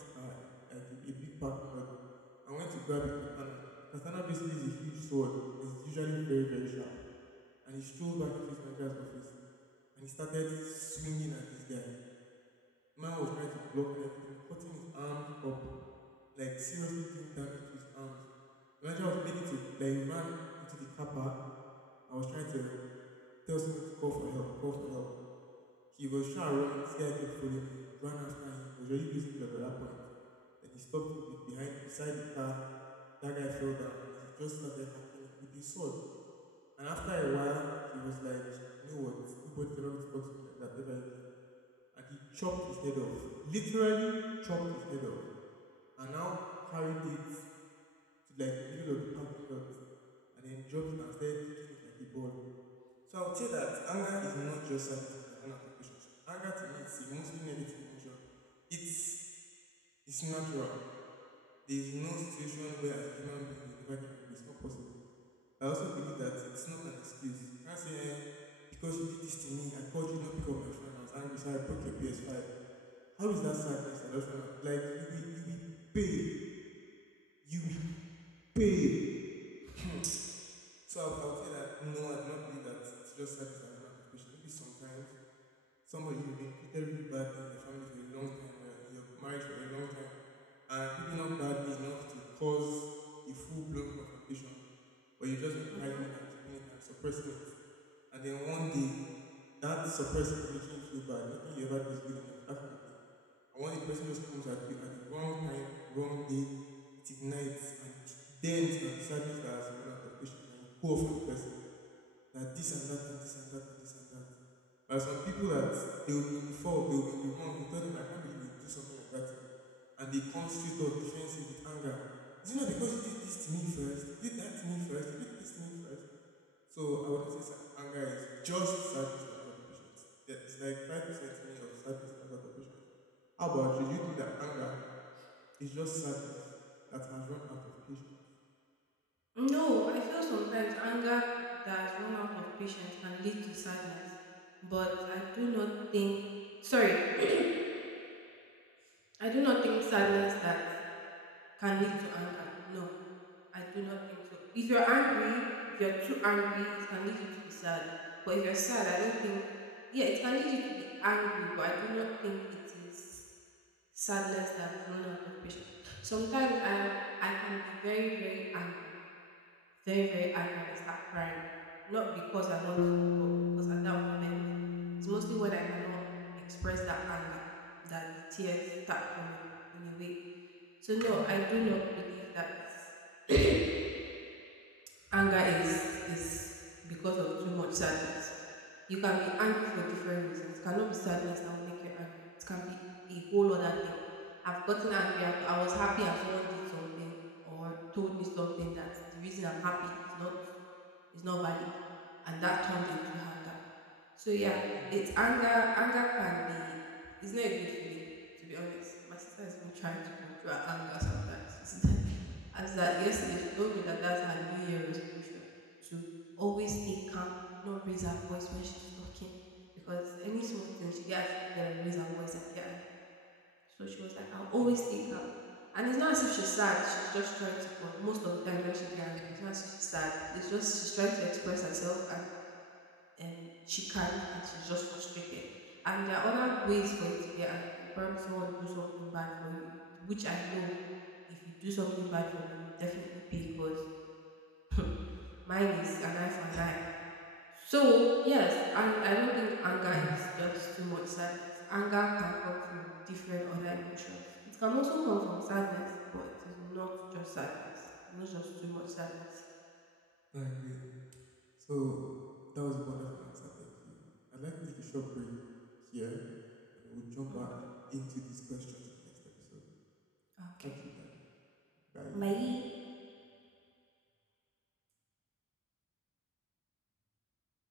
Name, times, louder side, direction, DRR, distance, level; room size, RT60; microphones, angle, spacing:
voice 1, 0.1-1.8 2.4-3.1 3.3-3.6 4.0-5.3 5.6-6.9 7.7-9.2 10.0-11.9 13.0-14.3 14.6-15.5 16.3-18.2 18.8-20.3 20.7-21.3 22.1-22.7 23.5-25.0 26.0-30.0 30.6-32.6 33.2-35.9 36.8-37.6 37.9-38.4 38.8-39.1 39.4-41.2 42.0-44.1 44.4-45.2 46.0-46.4 46.7-47.2 48.3-49.6 50.4-52.4 53.1-55.9 56.3-58.2 58.7-59.2 60.1-60.7 61.7-64.9 65.6-68.2 68.8-72.4 73.2-75.6 75.9-76.2 77.4-77.8 78.5-78.9 79.7-80.2 80.9-82.8 83.1-85.1 85.9-90.1 90.7-92.0 92.3-92.8 93.3-94.6 95.2-97.4 98.1-99.0 99.6-103.0 103.5-106.5 107.1-108.0 108.3-111.6 112.3-114.2 114.9-119.5 120.0-122.0 122.4-126.0 126.7-127.5 127.7-129.8 130.3-132.8 133.4-134.7 135.2-135.3 135.6-136.4 136.9-137.6 137.9-138.0 181.1-181.3 204.7-204.9 212.0-212.2 224.5-224.8 229.2-229.3 246.5-246.7 249.9-250.1 260.3-260.8 261.7-262.0 262.5-264.0 264.3-265.3 265.9-266.2 266.8-267.5 267.9-269.1 269.5-269.6 270.6-270.7 271.0-271.1 271.9-272.3, right 1 dB, 40° right, -3 dB, 1.5 m, -40 dB
voice 2, 95.7-96.0 139.4-141.2 141.6-144.0 144.6-146.2 146.6-147.5 149.2-150.6 151.6-152.9 153.5-154.2 154.5-155.4 155.8-157.8 158.3-159.4 159.9-162.4 162.7-163.2 164.0-168.9 169.9-171.4 171.9-173.3 173.6-174.4 175.0-176.0 176.6-177.4 177.8-178.0 178.3-178.6 178.9-179.4 179.7-180.1 180.8-182.5 183.3-183.7 185.1-186.4 186.8-188.3 188.9-192.1 192.5-192.8 193.1-193.9 194.4-197.1 197.4-200.3 201.1-201.7 202.2-203.5 204.2-204.6 204.9-206.7 207.2-208.0 208.4-208.8 209.1-212.2 212.5-215.4 215.9-216.0 216.4-217.3 217.6-219.3 219.9-221.3 221.5-222.8 223.8-225.2 225.7-232.3 233.2-235.4 235.8-239.7 240.0-240.7 241.3-243.7 244.7-244.9 245.4-246.8 247.6-250.1 250.4-254.2 254.6-255.9 256.1-256.9 257.1-257.6 258.1-259.3 267.3-267.4 270.4-270.5 272.1-272.6, right 1 dB, 70° right, -2 dB, 1.4 m, -34 dB
Bass guitar, 172.8-177.2, left 6 dB, 90° left, 0.3 m, -35 dB
18.5 x 12.0 x 2.6 m, 2.6 s
head